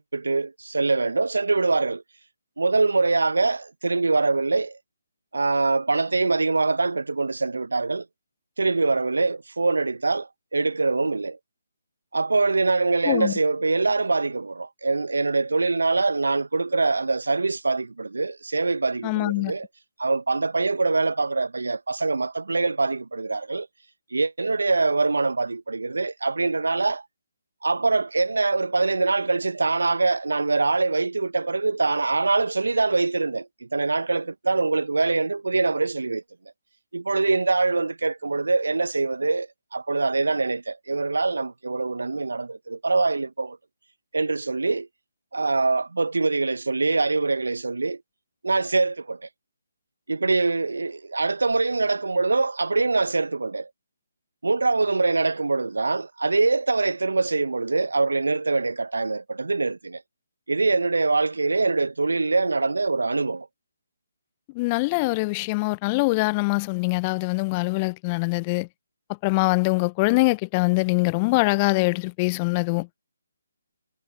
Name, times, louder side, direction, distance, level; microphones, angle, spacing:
voice 1, 0.0-2.0 2.6-4.8 5.3-8.0 8.6-11.4 12.1-19.7 20.0-23.7 24.1-27.0 27.6-36.2 36.9-43.6 44.1-44.9 45.3-48.0 48.4-49.3 50.1-53.7 54.4-60.0 60.5-63.5, right 3 dB, 70° right, 1.2 m, -24 dB
voice 2, 19.0-19.5 64.5-68.7 69.2-72.9, left 26 dB, 25° left, 0.9 m, -23 dB
figure-of-eight pair, 145°, 0 cm